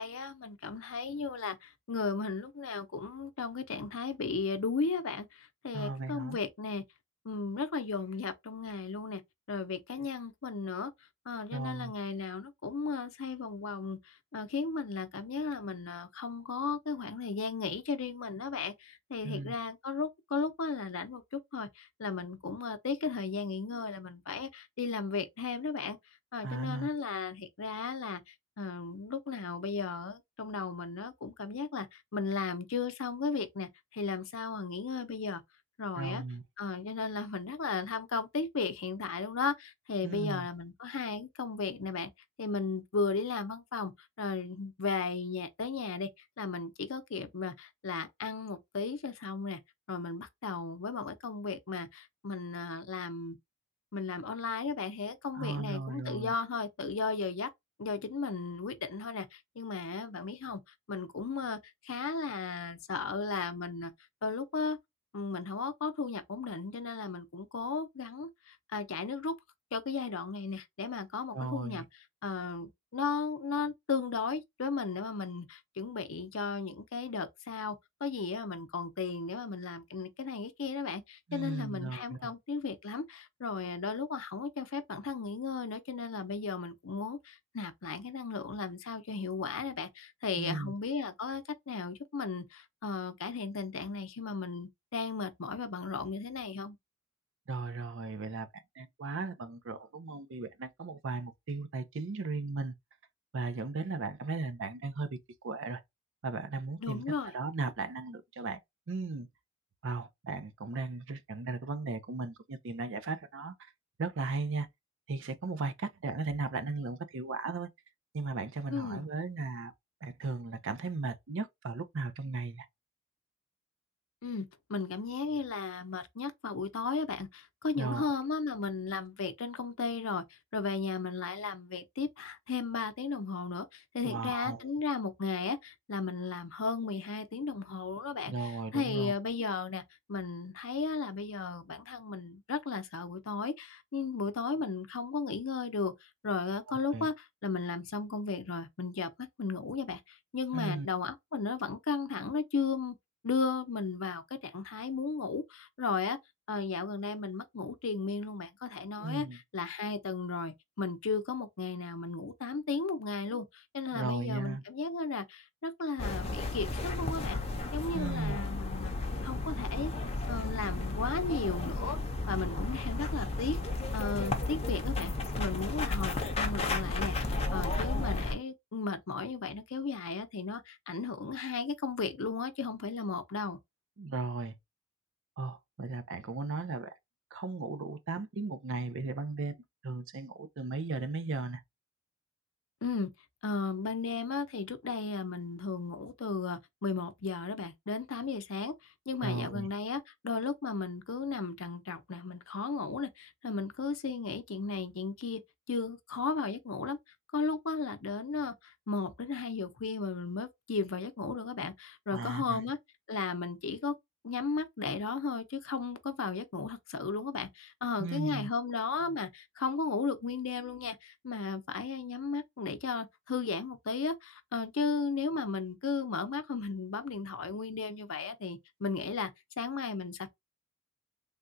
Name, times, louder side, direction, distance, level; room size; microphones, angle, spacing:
voice 1, 0.0-6.8 7.2-9.2 9.5-10.9 11.3-14.0 14.3-26.0 26.3-35.4 35.8-36.2 36.6-42.1 42.4-43.9 44.2-46.1 46.4-49.6 49.9-53.4 53.9-57.5 57.8-60.6 60.9-61.6 61.8-63.9 64.2-64.8 65.1-69.3 69.7-71.8 72.2-96.8 106.8-107.3 118.7-119.0 124.2-130.2 130.5-139.8 140.1-145.9 146.2-153.0 153.2-156.2 156.5-167.4 167.7-168.9 169.2-169.9 170.3-172.0 172.3-173.6 173.9-183.6 192.8-193.1 193.4-198.7 199.1-205.4 205.7-207.0 207.3-212.8 213.1-213.9 214.2-229.3 229.6-230.4, left 4 dB, 70° left, 0.6 m, -35 dB
voice 2, 5.7-6.4 11.5-11.9 19.2-19.5 26.4-26.9 36.0-36.4 40.0-40.5 55.3-56.3 71.3-71.8 81.3-82.3 90.4-90.7 97.5-102.7 103.3-105.2 105.4-105.8 106.2-108.6 108.9-109.3 109.8-113.7 114.0-114.7 115.1-117.7 118.1-119.7 120.0-122.7 127.8-128.2 134.0-134.7 138.3-139.1 146.7-147.1 150.5-150.9 159.0-159.4 163.9-164.6 167.9-168.4 184.0-184.5 185.4-186.9 187.3-189.6 189.8-191.6 199.2-199.7 212.1-212.6 218.0-218.5, right 3 dB, 60° right, 0.5 m, -36 dB
sound 1, 166.0-178.3, left 2 dB, 30° left, 0.6 m, -33 dB
3.5 x 2.2 x 2.6 m
head